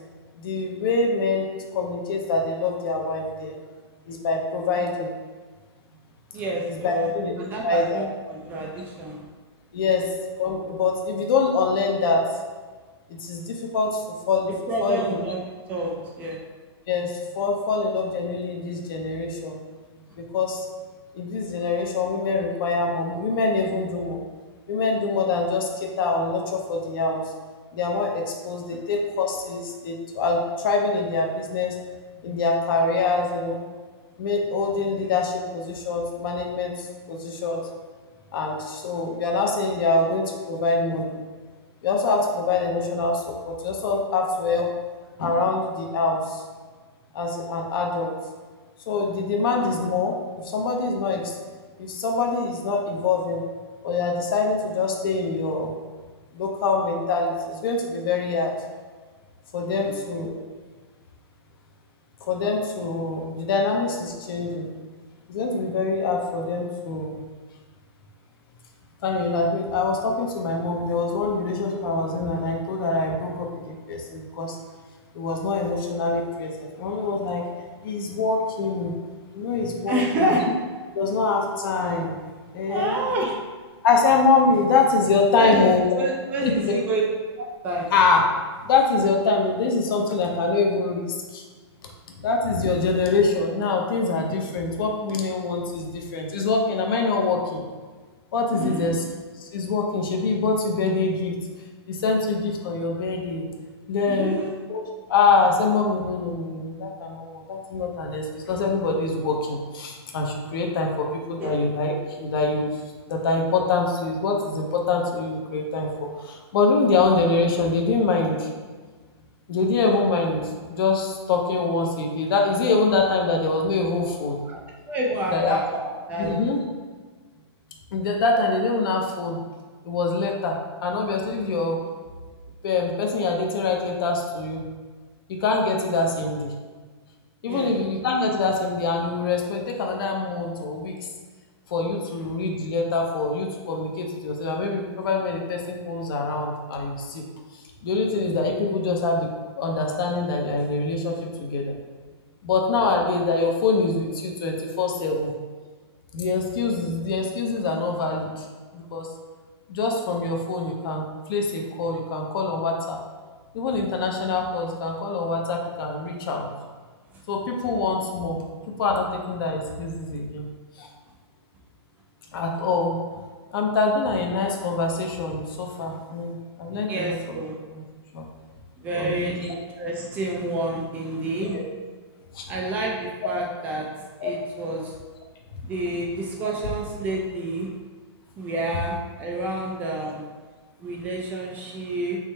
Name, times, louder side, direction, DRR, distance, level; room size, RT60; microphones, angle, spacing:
voice 1, 0.4-1.5 1.7-3.6 4.1-5.1 6.7-7.3 7.6-8.0 9.7-10.1 10.4-12.3 13.1-14.5 14.8-15.2 16.9-19.6 20.2-20.7 21.1-24.2 24.7-27.2 27.7-31.8 32.2-33.6 34.2-37.6 38.3-41.2 41.8-44.7 45.2-46.4 47.1-48.1 48.9-51.4 51.8-53.4 53.8-55.7 56.3-58.5 59.5-60.4 62.3-64.7 65.3-67.2 69.0-74.6 75.1-77.4 77.8-79.0 79.3-80.4 80.9-82.2 82.5-83.0 83.8-85.9 86.4-86.8 87.9-88.2 88.6-91.4 92.2-97.6 98.3-99.0 99.4-101.4 101.9-103.5 103.9-104.4 104.7-104.8 105.1-112.8 113.1-118.5 119.5-124.4 125.3-125.6 126.2-126.6 127.9-129.4 129.8-131.8 132.6-134.6 135.3-136.5 137.4-141.0 141.7-147.2 147.8-149.3 149.5-151.7 152.4-155.3 156.1-158.5 158.7-159.1 159.7-163.0 163.5-166.5 167.3-168.4 168.8-170.5 170.8-170.9 172.3-173.0 173.5-177.4 177.7-177.8 178.1-178.3 178.9-179.4 181.4-181.7 182.3-182.5 184.2-184.3, left 3 dB, 50° left, 1 dB, 0.7 m, -24 dB
voice 2, 6.3-7.1 7.4-9.2 14.7-15.4 15.7-16.4 28.7-28.8 59.7-60.0 79.9-80.4 82.7-83.4 85.3-87.0 87.4-87.9 92.8-93.0 98.5-98.9 104.1-104.5 111.4-111.6 124.5-124.6 124.9-126.3 137.5-137.7 176.9-177.6 178.8-181.6 182.5-184.9 185.6-187.7 188.4-190.2 190.8-192.2, right 1 dB, 10° right, -1 dB, 0.3 m, -28 dB
3.7 x 3.1 x 4.1 m, 1.4 s
hypercardioid pair, 160°, 15 cm